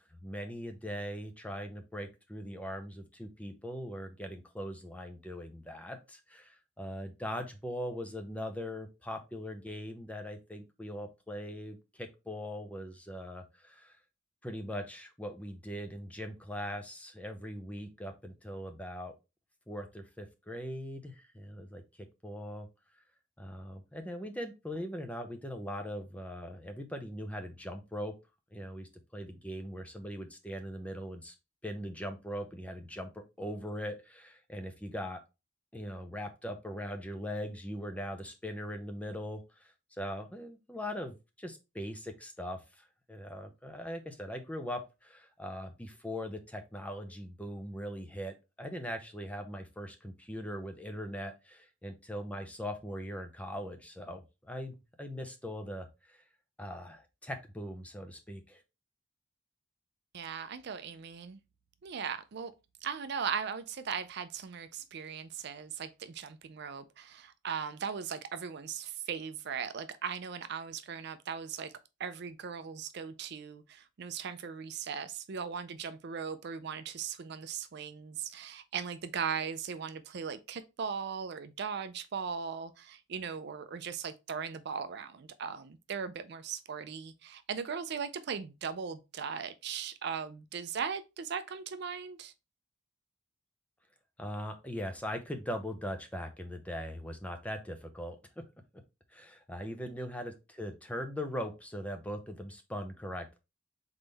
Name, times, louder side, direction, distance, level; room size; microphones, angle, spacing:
voice 1, 0.1-14.0 14.4-19.1 19.7-21.8 22.2-22.7 23.4-28.1 28.5-31.3 31.6-35.2 35.7-56.2 56.6-58.6 94.2-98.4 99.1-103.4, equal, 5° left, 0.6 m, -40 dB
voice 2, 60.1-61.4 61.8-62.5 62.8-71.7 72.0-92.3 99.8-99.9, right 6 dB, 55° right, 0.4 m, -38 dB
3.9 x 3.6 x 3.3 m
head